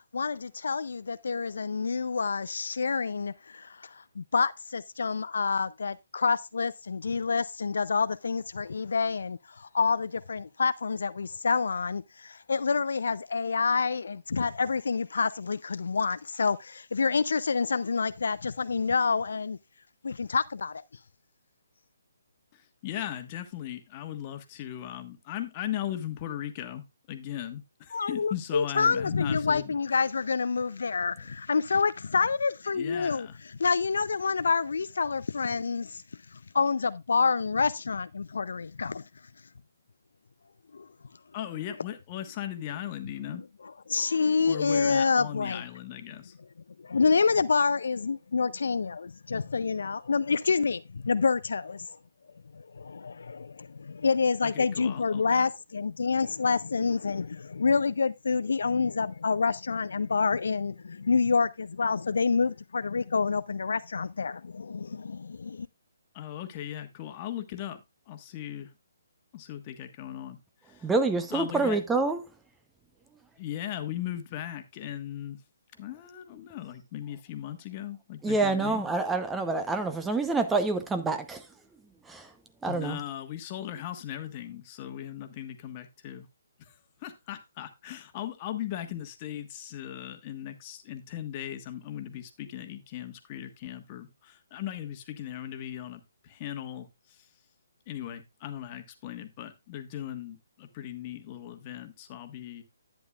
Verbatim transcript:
wanted to tell you that there is a new uh, sharing bot system uh, that cross-lists and delists and does all the things for eBay and all the different platforms that we sell on. It literally has A I. It's got everything you possibly could want. So if you're interested in something like that, just let me know and we can talk about it. Yeah, definitely. I would love to. Um, I'm, I now live in Puerto Rico again. Oh, so I'm not with your wife and you guys were going to move there. I'm so excited for yeah. you. Now, you know that one of our reseller friends owns a bar and restaurant in Puerto Rico. Oh, yeah. What, what side of the island, do you know? She or where is, at on like, the island, I guess. The name of the bar is Norteños, just so you know. No, excuse me, Noberto's. It is like okay, they cool. do burlesque okay. and dance lessons and really good food. He owns a, a restaurant and bar in New York as well. So they moved to Puerto Rico and opened a restaurant there. Oh, okay. Yeah, cool. I'll look it up. I'll see I'll see what they got going on. Billy, you're still oh, in Puerto yeah. Rico? Yeah, we moved back and I don't know, like maybe a few months ago. Like yeah, no, I, I don't know, but I, I don't know. For some reason, I thought you would come back. I don't no, know. We sold our house and everything, so we have nothing to come back to. I'll I'll be back in the States uh, in next in ten days. I'm I'm going to be speaking at E CAM's Creator Camp, or I'm not going to be speaking there. I'm going to be on a panel. Anyway, I don't know how to explain it, but they're doing a pretty neat little event, so I'll be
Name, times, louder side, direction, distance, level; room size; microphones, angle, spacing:
voice 1, 0.1-19.6 20.0-20.8 27.9-36.0 36.3-39.0 40.7-40.9 43.9-45.6 46.8-52.0 52.5-65.7, left 5 dB, 70° left, 0.4 m, -28 dB
voice 2, 22.5-29.7 32.7-33.4 41.3-43.4 44.4-46.3 54.4-55.5 66.1-68.7 69.3-70.4 70.7-70.9 71.3-71.8 73.4-75.4 75.8-78.9 82.7-86.3 86.6-97.3 97.9-102.6, left 11 dB, 30° left, 1.4 m, -38 dB
voice 3, 70.8-72.2 78.2-81.4 82.1-82.3 82.6-83.0, right 3 dB, 10° right, 0.8 m, -27 dB
11.0 x 9.4 x 2.4 m
figure-of-eight pair, 145°, 0 cm